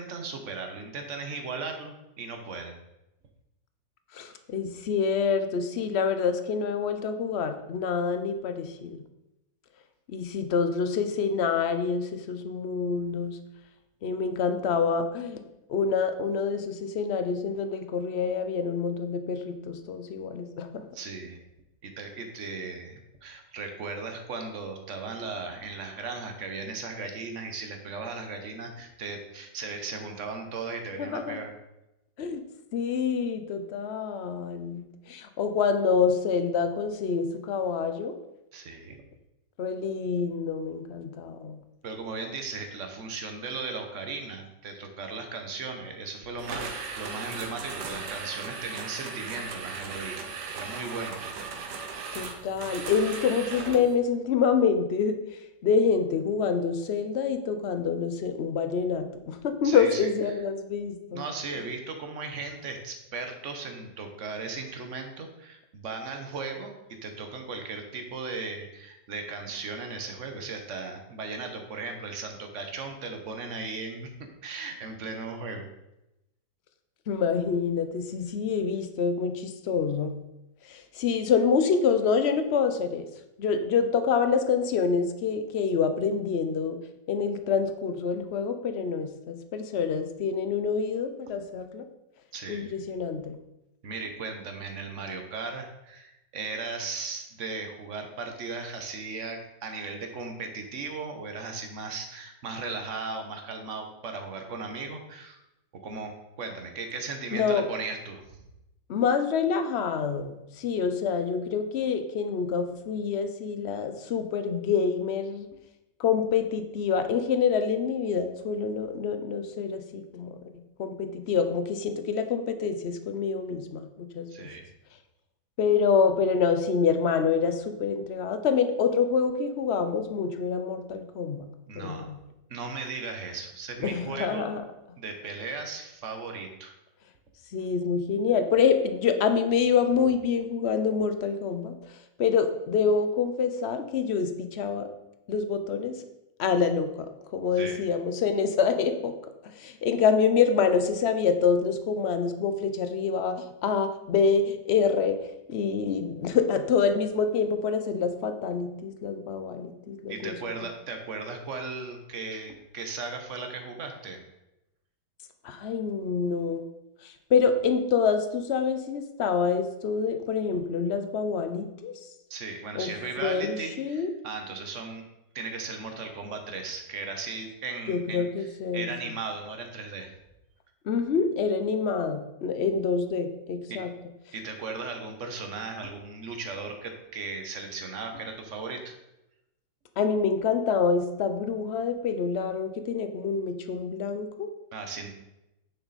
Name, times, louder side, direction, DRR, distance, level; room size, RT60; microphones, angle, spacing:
voice 1, 0.0-2.8 20.9-21.4 21.8-31.5 38.5-39.0 41.8-51.3 59.6-60.1 61.1-74.1 74.4-75.7 92.3-92.7 93.8-105.4 105.7-108.4 124.3-124.7 131.7-132.1 132.5-134.5 135.0-136.7 147.6-147.8 160.1-164.2 172.3-175.0 175.3-180.1 183.7-183.8 184.3-188.9 194.7-195.1, right 4 dB, 45° right, 5 dB, 1.4 m, -37 dB
voice 2, 4.1-9.0 10.1-13.4 14.0-15.4 15.7-20.8 31.0-31.4 32.2-32.4 32.7-38.2 39.6-41.6 52.1-55.2 55.6-61.2 77.1-80.1 80.7-83.1 83.4-86.8 87.1-91.9 92.5-93.4 107.3-107.7 108.9-110.3 110.6-115.5 116.0-120.4 120.8-124.5 125.6-131.5 131.7-132.2 133.8-134.6 137.5-141.8 142.2-144.9 145.3-146.0 146.4-146.9 147.3-149.1 149.6-155.2 155.5-160.4 165.4-166.7 167.0-171.9 172.7-172.9 173.2-174.1 177.9-178.9 180.9-183.9 190.0-194.5, left 6 dB, 60° left, 8 dB, 0.6 m, -26 dB
sound 1, 46.4-54.0, right 5 dB, 70° right, 1.5 m, -37 dB
9.2 x 6.9 x 4.2 m, 0.90 s
omnidirectional pair, 2.0 m